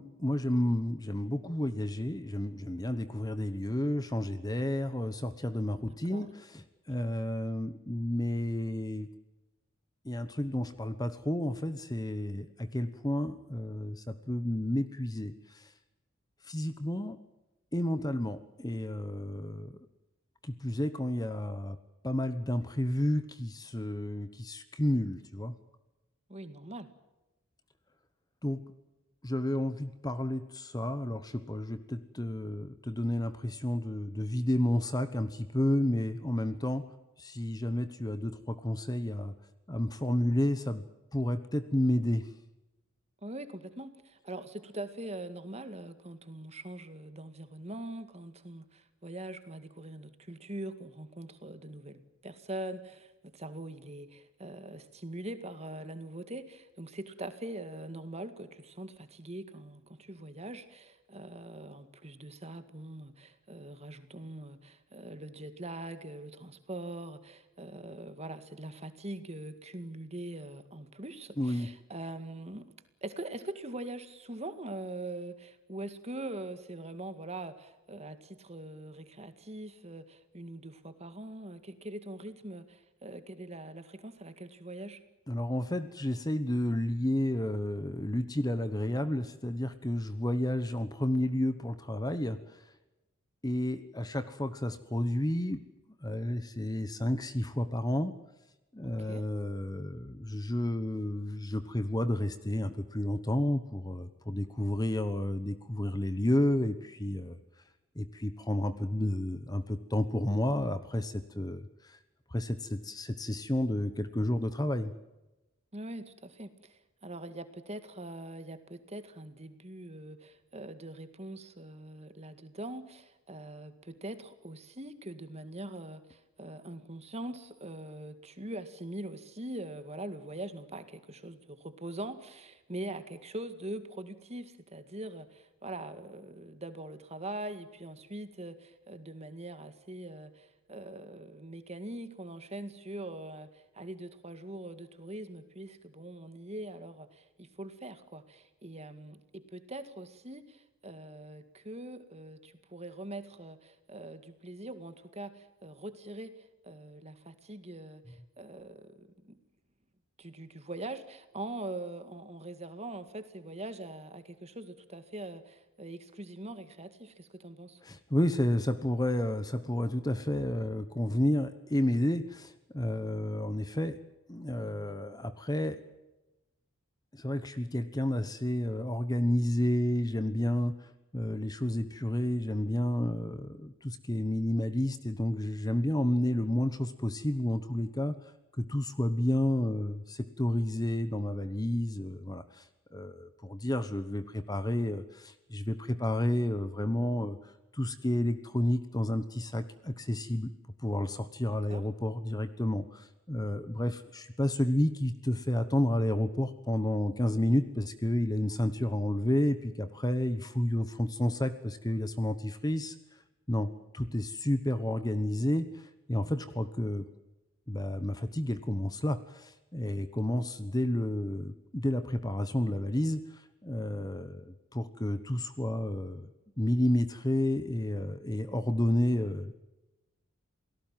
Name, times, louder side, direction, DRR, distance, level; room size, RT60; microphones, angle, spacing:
voice 1, 0.0-9.1 10.0-15.7 16.4-17.2 17.7-19.7 20.4-21.8 22.0-25.5 28.4-28.7 29.2-36.9 37.2-39.3 39.7-40.8 41.1-42.3 71.4-71.7 85.3-92.6 93.4-95.6 96.0-98.1 98.7-107.4 108.0-112.0 112.3-114.9 167.8-174.0 174.3-175.8 177.1-188.3 188.6-200.5 200.8-213.0 213.5-217.1 217.7-226.3 226.6-229.5, left 1 dB, 20° left, 11 dB, 1.1 m, -31 dB
voice 2, 26.3-26.9 43.2-72.6 73.0-85.0 98.8-99.2 115.7-159.4 160.2-167.8 201.7-201.8, right 1 dB, 30° right, 10 dB, 1.9 m, -43 dB
28.5 x 18.5 x 7.5 m, 1.0 s
head